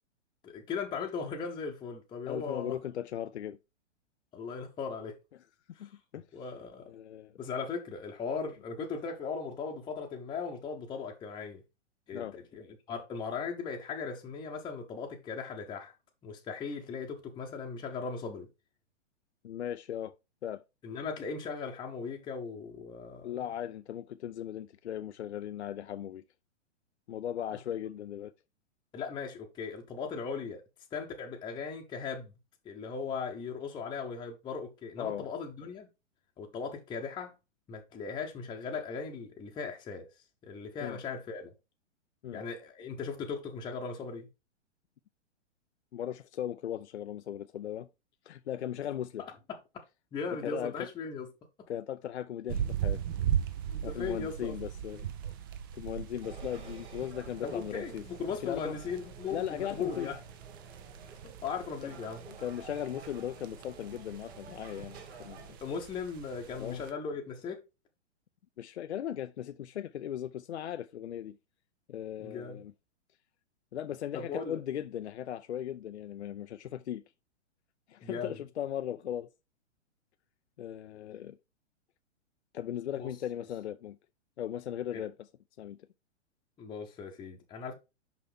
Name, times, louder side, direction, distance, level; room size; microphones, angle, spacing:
voice 1, 0.4-2.7 4.3-5.1 5.8-5.9 6.3-6.9 7.4-11.6 12.1-15.9 16.2-18.5 20.8-23.3 28.9-30.6 30.9-32.3 32.6-35.9 36.4-37.3 37.7-40.1 40.4-41.5 42.3-44.3 49.5-49.6 50.1-51.3 53.7-54.5 57.4-60.2 61.2-62.2 65.6-67.6 72.2-72.6 74.1-74.6 78.0-78.3 83.0-83.1 84.9-85.1 86.6-87.7, left 5 dB, 10° left, 0.9 m, -38 dB
voice 2, 2.3-3.6 5.3-5.4 5.7-6.3 6.9-7.4 12.1-12.4 19.4-20.1 20.4-20.6 23.2-26.2 27.1-28.3 35.0-35.3 40.8-41.0 42.2-42.4 45.9-47.9 48.3-49.2 50.4-50.9 51.7-53.0 53.8-55.3 55.7-58.0 58.4-58.8 59.3-60.1 62.3-65.5 66.5-66.8 68.6-71.4 71.9-72.7 73.7-77.0 77.9-79.3 80.6-81.4 82.5-84.0 84.4-85.1 85.6-85.8, left 10 dB, 65° left, 0.5 m, -38 dB
sound 1, 52.5-66.9, right 9 dB, 20° right, 0.4 m, -39 dB
sound 2, 56.2-65.6, right 5 dB, 60° right, 1.6 m, -50 dB
5.8 x 5.7 x 3.5 m
figure-of-eight pair, 115°, 37 cm